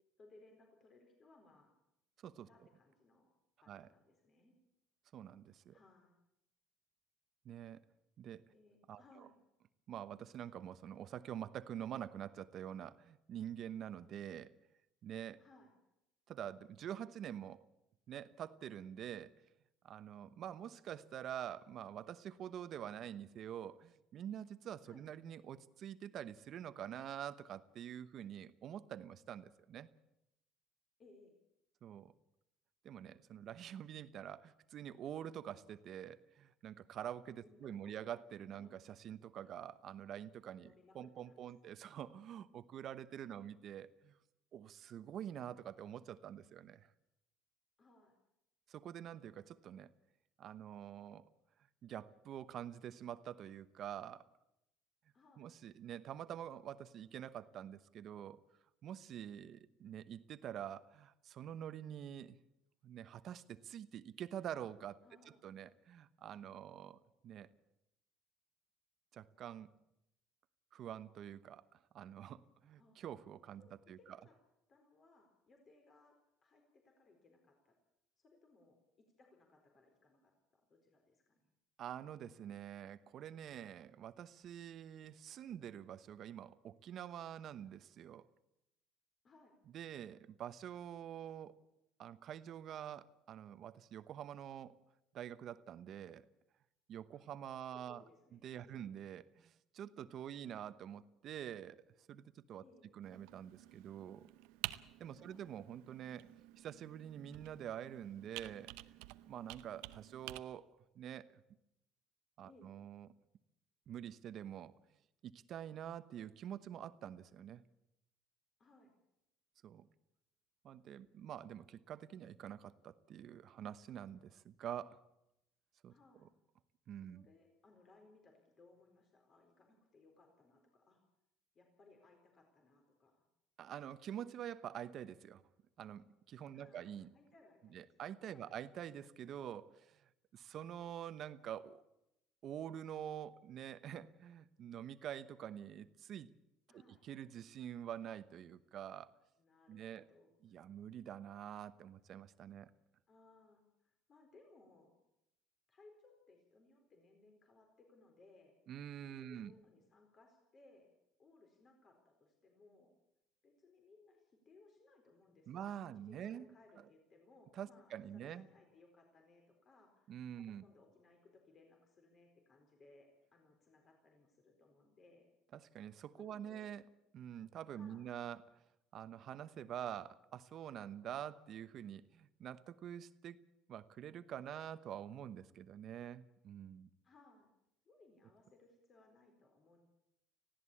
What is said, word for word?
ネットで連絡取れる人は、まあ、そうそうそう。いたって感じのあれだったんはい。ですね。そうなんですよ。はい。ね、で、えあの、はい。まあ、私なんかもうそのお酒を全く飲まなくなっちゃったような人間なので、ね、はい。ただ、でもじゅうはちねんもね、経ってるんで、あの、まあ、もしかしたら、まあ、私ほどではないにせよ、みんな実はそはい。れなりに落ち着いてたりするのかなとかっていう風に思ったりもしたんですよね。ええええ。そう。でもね、その ライン を見てみたら、普通にオールとかしてて、なんかカラオケですごい盛り上がってるなんか写真とかが、あの ライン とかにの連ポンポン絡来たんですね。ポンってそう、送られてるのを見て、お、すごいなとかって思っちゃったんですよね。はい。そこでなんていうか、ちょっとね、あの、ギャップを感じてしまったというか、もはい。しね、たまたま私行けなかったんですけど、もしね、行ってたら、そのノリにね、果たしてついていけただろうかってちょっはい。とね、あの、ね、若干不安というか、あの、あ、恐怖を感じたというか、行けなかったのは、予定が入ってたから行けなかった。それとも行きたくなかったから行かなかった、どちらですかね？あのですね、これね、私住んでる場所が今沖縄なんですよ。はい。で、場所あの、会場が、あの、私横浜の大学だったんで、横あ、結構遠い浜ですね。でやるんで、ちょっと遠いなと思って、それでちょっと私行くのやめたんですけど、でもそれでもほんとね、久しぶりにみんなで会えるんで、まあ、なんか多少ね、あええ。の、無理してでも行きたいなっていう気持ちもあったんですよね。はい。そう。ま、で、まあ、でも結果的には行かなかったっていう話なんですが、そうそはい。う。うん。それ、あの ライン 見た時どう思いました？あ、行かなくてよかったなとか、あ、やっぱり会いたかったなとか。ああの、気持ちはやっぱ会いたいですよ。あの、基本あ、仲いい会いたいは会いたんで、いですか？会いたいははい。会いたいですけど、そのなんか、オールのね、飲み会とかについていはける自信はないというか、い。なるほね、ど。いや、無理だなって思っちゃいましたね。ああ、まあ、でも、体調って人によって年々変わっていくので、うーそういうのん。に参加して、オールしなかったとしても、別にみんな否定はしないと思うんですよ。まあね、一日で帰るって言っても、まあ、確かに久々に会えね。てよかったねとか、うまた今ん。度沖縄行くとき連絡するねって感じで、あの、つながったりもすると思うんで、確かにそこはあのね、うん、多分みんはい、な、あの、話せば、あ、そうなんだっていう風に納得してはくれるかなとは思うんですけどね。うん。はい。無理に合わせる必要はないと思うん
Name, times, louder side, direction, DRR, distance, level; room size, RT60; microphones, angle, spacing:
voice 1, 0.2-1.7 2.5-3.3 3.6-4.5 5.7-6.2 8.5-9.4 15.4-15.7 24.8-25.1 31.0-31.4 37.4-38.1 38.6-38.7 39.4-39.6 40.6-41.7 43.2-43.6 47.8-48.1 55.1-55.5 65.0-65.5 72.8-73.0 73.6-73.7 74.0-74.3 74.7-76.2 76.4-77.7 78.2-81.5 89.2-89.6 97.1-97.3 97.8-98.9 100.2-100.5 102.6-103.0 105.1-105.5 112.4-112.7 118.6-118.9 125.9-126.3 127.0-131.0 131.5-133.2 136.5-138.6 146.7-147.0 149.4-150.7 153.1-154.9 155.7-158.5 159.2-160.9 161.2-162.9 163.4-175.3 176.2-176.8 177.7-178.1 187.0-187.5 187.8-189.8, left 2 dB, 40° left, 2 dB, 4.4 m, -65 dB
voice 2, 5.1-5.8 7.4-7.8 8.2-8.5 8.9-9.2 9.9-14.5 15.0-15.4 16.3-17.7 18.1-19.4 19.8-29.9 31.8-32.1 32.8-44.2 44.5-46.9 48.7-49.9 50.4-51.3 51.8-54.3 55.4-58.4 58.8-62.4 62.8-65.0 65.4-67.5 69.1-69.7 70.7-71.7 71.9-73.6 73.9-74.2 81.8-88.3 89.7-91.6 92.0-94.8 95.1-96.3 96.9-98.0 98.4-102.6 102.9-104.3 105.0-106.3 106.6-109.0 109.3-111.4 112.4-113.1 113.9-114.7 115.2-117.6 119.6-119.9 120.6-125.0 125.8-125.9 126.2-126.3 126.9-127.3 133.6-135.4 135.8-137.1 137.7-141.8 142.4-146.3 146.7-149.1 149.7-150.0 150.4-152.7 158.7-159.5 165.5-166.5 167.6-168.5 170.1-170.6 175.5-176.8 177.1-178.6 178.9-183.4 183.7-186.9, right 10 dB, 55° right, 14 dB, 1.0 m, -47 dB
Computer keyboard, 103.0-110.4, right 19 dB, 85° right, 0.7 m, -50 dB
19.5 x 16.0 x 8.6 m, 0.84 s
cardioid pair, 105°, 0 cm